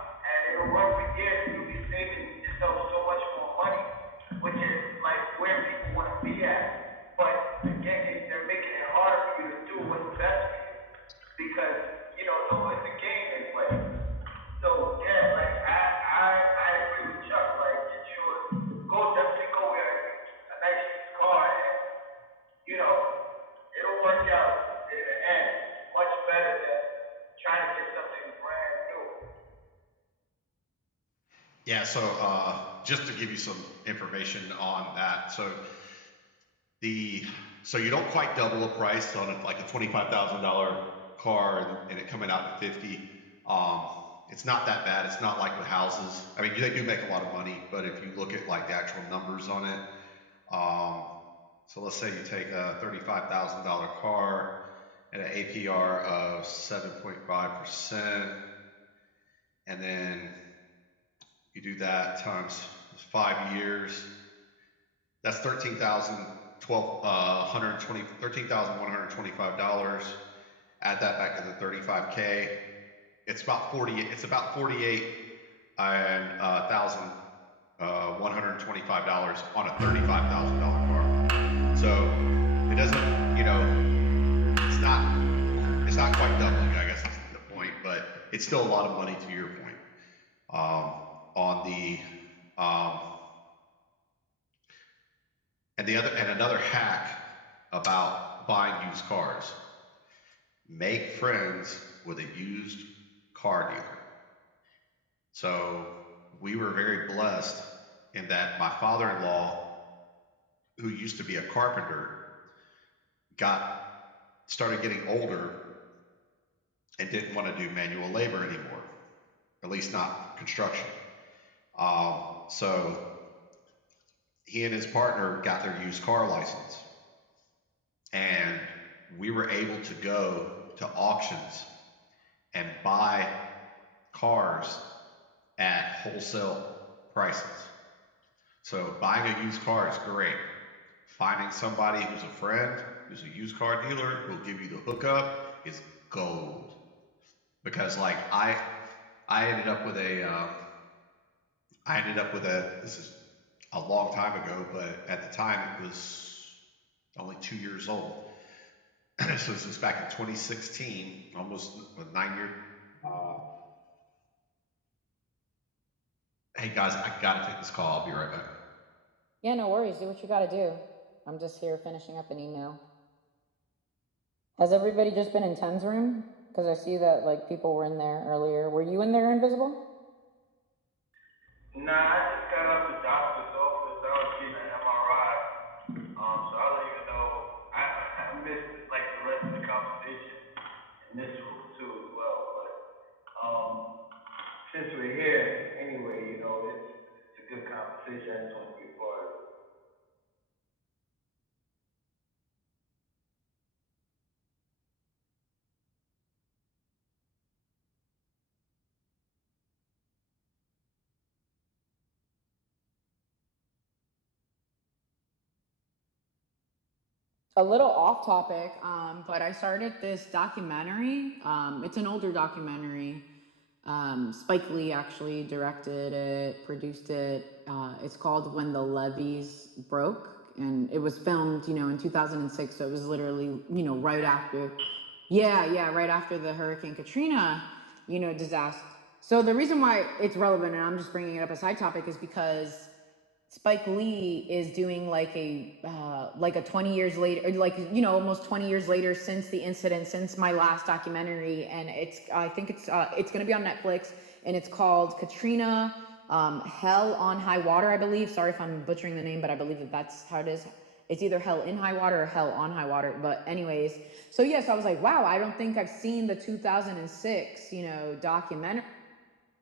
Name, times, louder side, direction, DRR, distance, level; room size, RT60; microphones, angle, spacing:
voice 1, 0.2-3.8 4.3-6.6 7.2-7.3 7.6-10.4 10.6-10.7 11.4-11.8 12.2-17.8 18.0-18.6 18.9-20.2 20.5-21.8 22.7-23.1 23.7-24.5 24.9-25.5 25.9-26.8 27.4-29.1 181.7-185.4 186.2-187.4 187.7-188.6 188.9-190.4 191.1-192.7 193.3-193.8 194.3-196.7 197.5-199.4 234.1-234.3, right 2 dB, 55° right, -3 dB, 3.2 m, -28 dB
voice 2, 31.7-32.6 32.8-35.5 35.9-36.0 36.8-40.8 41.2-43.0 43.5-43.8 44.4-49.8 50.5-51.0 51.8-54.4 55.1-58.3 59.7-60.3 61.6-62.7 63.1-64.1 65.2-66.2 66.7-70.1 70.8-72.5 73.5-75.0 75.8-77.1 77.8-81.1 81.8-82.1 82.7-83.0 83.3-83.6 84.7-85.0 85.9-87.1 87.5-88.0 88.3-89.7 90.5-90.9 91.4-92.1 92.6-93.0 95.8-97.2 97.7-98.1 98.5-99.5 100.7-101.8 102.0-102.8 103.3-103.8 105.4-105.8 106.4-107.5 108.1-109.5 110.8-112.1 113.4-113.6 114.6-115.5 117.0-118.8 119.6-120.1 120.4-120.8 121.7-122.2 122.5-122.9 124.5-126.8 128.1-128.6 129.1-130.4 130.8-131.6 132.5-133.3 134.1-134.8 135.6-136.6 137.2-137.4 138.6-140.3 141.2-142.8 143.1-145.2 145.6-145.8 146.1-146.5 147.7-148.6 149.3-150.5 151.9-153.1 153.7-156.4 157.2-158.1 159.2-161.7 162.0-162.5 163.0-163.4 166.5-168.4, left 3 dB, 35° left, 4 dB, 1.4 m, -30 dB
Musical instrument, 79.8-86.9, right 1 dB, 85° right, 1.5 m, -25 dB
voice 3, 169.4-170.8 171.3-172.8 174.6-176.2 176.5-179.7 217.6-223.2 223.9-230.3 230.6-234.7 235.3-237.6 238.1-238.8 239.2-242.9 243.6-255.9 256.3-260.7 261.1-268.8, right 5 dB, 30° right, 11 dB, 0.3 m, -28 dB
23.5 x 16.5 x 3.1 m, 1.5 s
head